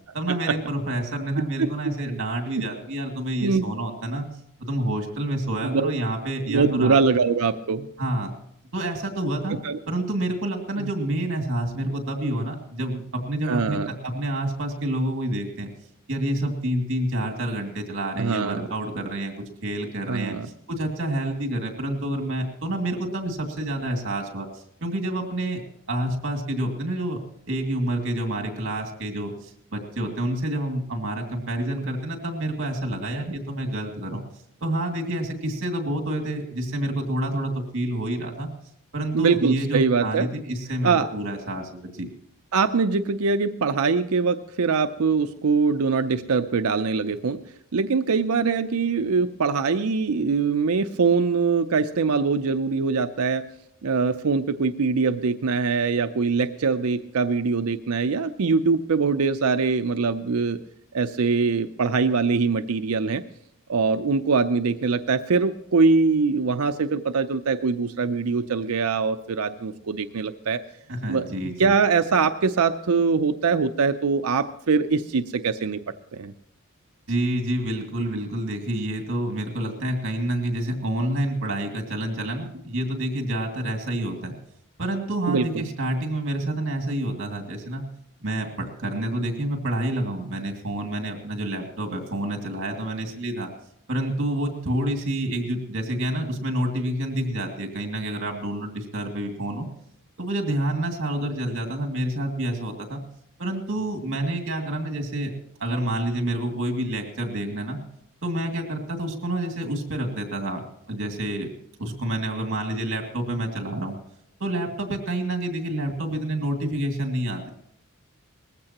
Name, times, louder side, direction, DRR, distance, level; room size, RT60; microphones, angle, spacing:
voice 1, 0.1-4.3 4.6-7.0 8.0-8.3 8.7-9.6 9.9-15.7 16.1-19.3 19.6-20.4 20.7-25.6 25.9-27.2 27.5-34.2 34.6-38.5 38.9-42.1 70.9-71.7 77.1-84.3 84.8-87.8 88.2-93.5 93.9-99.7 100.2-103.0 103.4-105.3 105.6-107.8 108.2-110.6 110.9-111.5 111.8-114.0 114.4-117.5, right 1 dB, 60° right, 2 dB, 2.4 m, -28 dB
voice 2, 1.6-1.9 2.6-2.7 3.4-3.7 5.6-5.9 6.5-7.9 9.5-9.8 10.8-10.9 13.5-13.9 18.2-18.6 20.1-20.5 39.1-40.3 40.8-41.1 42.5-47.4 47.7-53.5 53.8-60.6 60.9-63.2 63.7-70.6 71.1-71.2 71.6-75.8 76.1-76.3 85.3-85.6, right 4 dB, 80° right, 8 dB, 0.6 m, -23 dB
20.0 x 15.5 x 3.0 m, 0.74 s
head